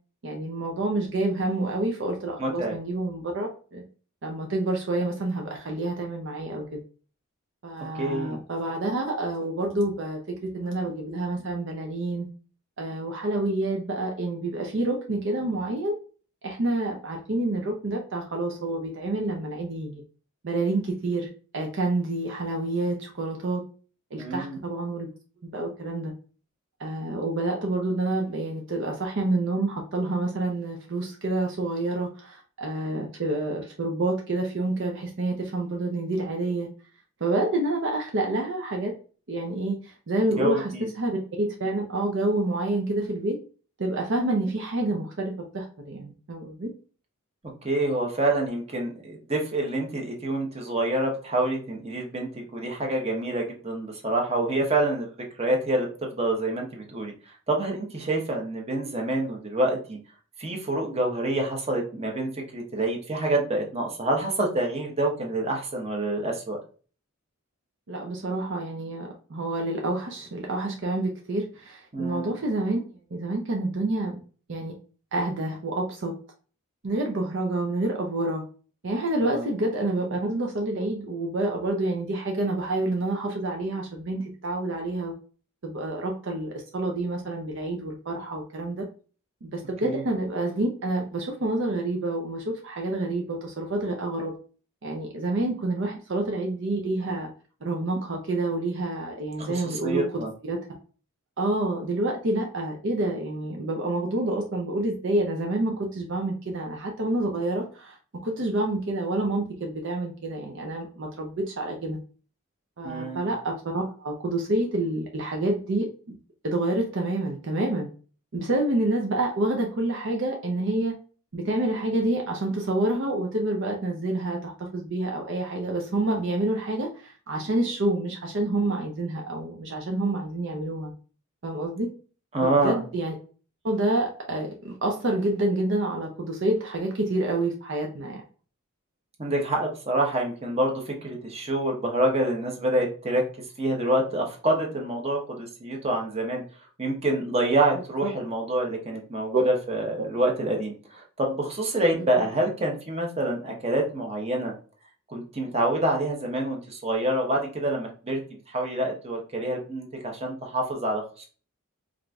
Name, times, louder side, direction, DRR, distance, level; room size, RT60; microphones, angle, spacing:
voice 1, 0.2-3.8 4.2-6.6 7.6-12.3 12.8-15.9 16.4-20.0 20.4-21.3 21.5-23.6 24.1-25.1 25.4-26.1 26.8-36.7 37.2-38.9 39.3-40.7 41.0-43.4 43.8-46.7 67.9-74.2 74.5-74.7 75.1-76.2 76.8-78.4 78.8-85.1 85.6-88.8 89.4-94.4 94.8-97.3 97.6-100.6 101.4-108.0 108.2-112.0 112.8-116.2 116.4-117.9 118.3-120.9 121.3-130.9 131.4-131.9 132.4-133.1 133.6-138.2 149.3-149.4, right 2 dB, 55° right, 1 dB, 0.6 m, -28 dB
voice 2, 2.4-2.8 7.9-8.4 24.2-24.6 40.4-40.9 47.6-55.1 55.4-57.1 57.5-60.0 60.4-66.6 71.9-72.3 79.2-79.5 89.8-90.0 99.4-100.3 112.8-113.3 132.3-132.8 139.2-143.2 143.6-146.4 146.8-154.5 155.1-158.2 158.5-161.3, right 1 dB, 30° right, 1 dB, 0.8 m, -27 dB
4.8 x 2.5 x 2.3 m, 0.39 s
head